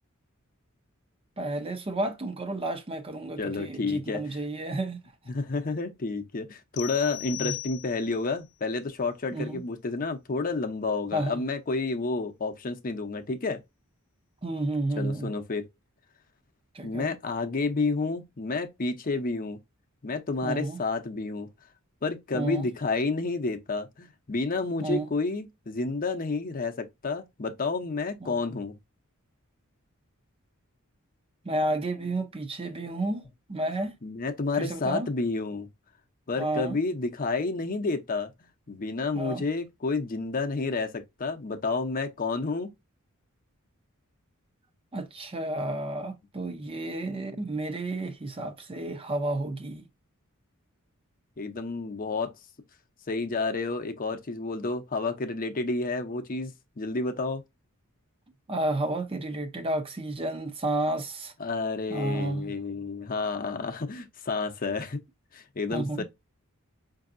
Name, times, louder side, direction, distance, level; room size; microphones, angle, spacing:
voice 1, 1.4-5.0 7.4-7.5 9.3-9.6 11.1-11.4 14.4-15.3 16.7-17.1 20.4-20.8 22.3-22.7 24.8-25.1 28.2-28.4 31.4-34.0 34.5-35.1 36.3-36.8 39.2-39.4 44.9-49.9 58.5-61.3 61.9-62.5 65.7-66.0, right 2 dB, 25° right, 0.6 m, -31 dB
voice 2, 3.4-4.4 5.3-13.6 14.9-15.7 16.8-19.6 20.0-21.5 22.0-28.8 34.0-35.7 36.3-38.3 38.7-42.7 51.4-52.3 53.1-57.4 61.4-65.0 65.3-66.0, left 3 dB, 40° left, 0.7 m, -30 dB
sound 1, 6.8-8.3, left 25 dB, 75° left, 0.3 m, -37 dB
5.1 x 2.7 x 2.5 m
head